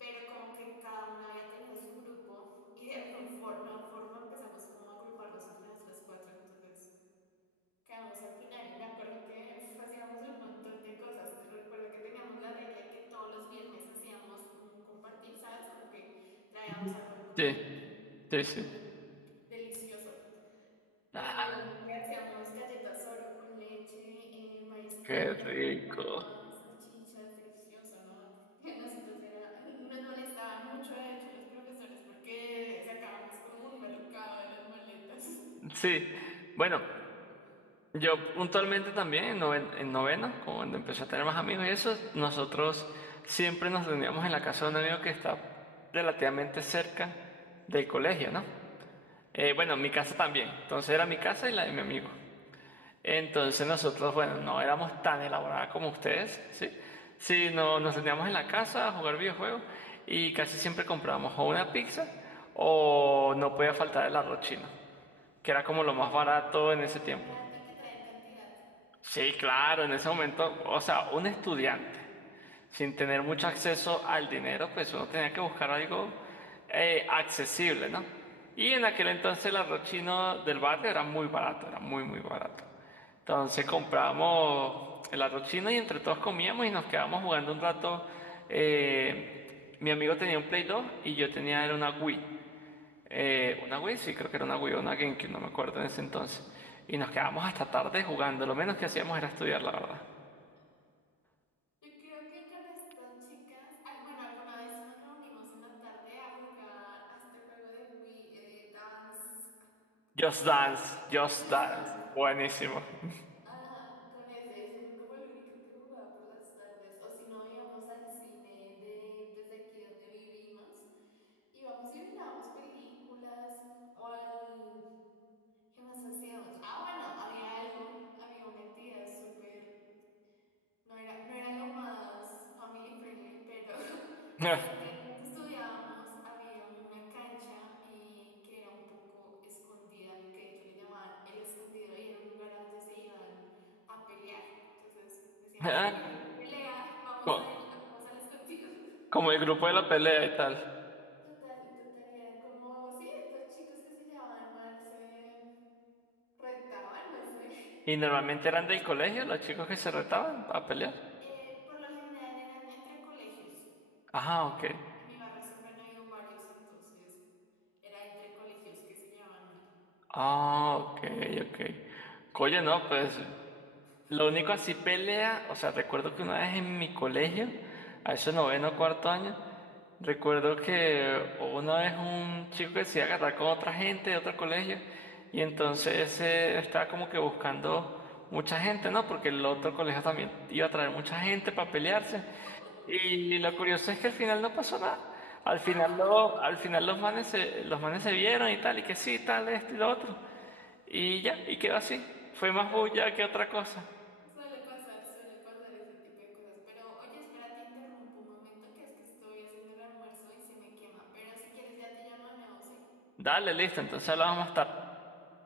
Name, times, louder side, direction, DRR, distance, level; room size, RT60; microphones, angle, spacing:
voice 1, 0.0-6.8 7.9-17.9 18.2-18.8 19.5-20.7 21.2-35.5 36.6-37.5 65.7-66.3 66.9-68.6 78.8-79.1 93.4-93.7 101.8-109.2 109.6-109.7 110.3-110.7 111.4-112.0 113.4-123.6 123.9-124.8 125.7-129.7 130.8-132.3 132.5-144.5 144.8-149.0 149.5-149.6 151.2-155.6 156.4-157.7 158.4-158.6 159.0-159.1 161.2-163.6 164.4-167.2 167.8-169.7 173.8-174.4 192.5-193.1 193.5-193.6 195.6-196.2 202.7-203.0 204.2-212.8, left 1 dB, 45° left, 1 dB, 7.3 m, -48 dB
voice 2, 21.1-21.6 25.0-25.8 26.0-26.2 35.7-36.8 37.9-45.4 45.9-47.1 47.7-48.4 49.3-52.2 52.6-64.7 65.4-67.2 69.0-72.1 72.4-78.0 78.6-82.5 82.9-84.8 85.1-89.2 89.8-92.2 93.1-100.0 110.2-111.8 112.2-113.2 134.4-134.6 145.6-145.9 147.3-147.4 149.1-150.6 157.9-161.0 164.1-164.8 170.1-173.3 174.1-179.6 180.0-192.6 192.9-202.0 202.3-203.8 213.2-214.6, right 1 dB, 5° left, 4 dB, 1.1 m, -31 dB
24.5 x 15.0 x 8.2 m, 2.4 s
cardioid pair, 110°, 44 cm